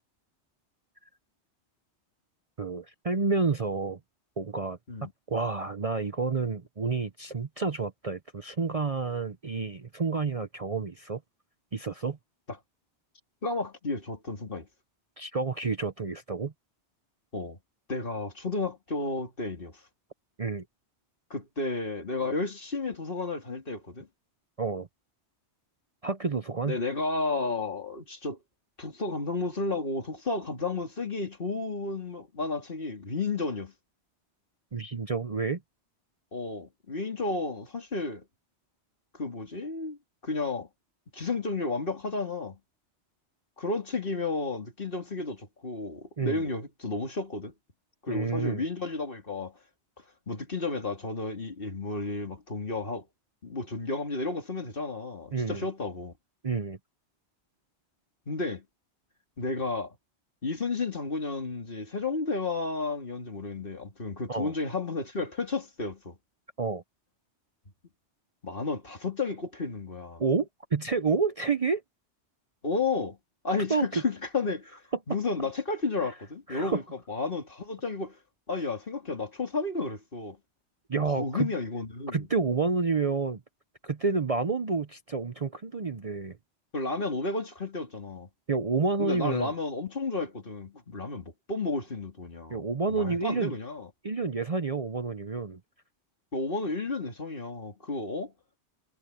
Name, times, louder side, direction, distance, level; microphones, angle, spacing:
voice 1, 2.6-4.0 4.4-11.2 11.7-12.2 15.2-16.5 20.4-20.6 24.6-24.9 26.0-26.8 34.7-35.6 46.2-46.5 48.1-48.6 55.3-55.7 56.4-56.8 64.3-64.5 66.6-66.8 70.2-71.8 73.7-74.0 76.5-76.8 80.9-81.5 82.1-83.4 83.8-86.4 88.5-89.5 92.5-93.5 94.0-95.6, right 4 dB, 35° right, 0.8 m, -29 dB
voice 2, 13.4-14.7 17.3-17.6 17.9-19.8 21.3-24.1 26.7-28.4 28.8-33.7 36.3-38.2 39.1-40.0 40.2-40.7 41.1-42.6 43.6-47.5 48.0-49.6 50.3-53.1 53.4-56.1 58.3-58.6 59.4-60.0 60.4-66.2 68.4-70.2 72.6-73.2 73.4-74.8 75.1-76.8 77.1-78.2 78.5-80.4 81.0-82.3 86.7-88.3 89.0-92.6 92.9-93.9 96.3-98.3, left 3 dB, 50° left, 2.9 m, -32 dB
omnidirectional pair, 1.2 m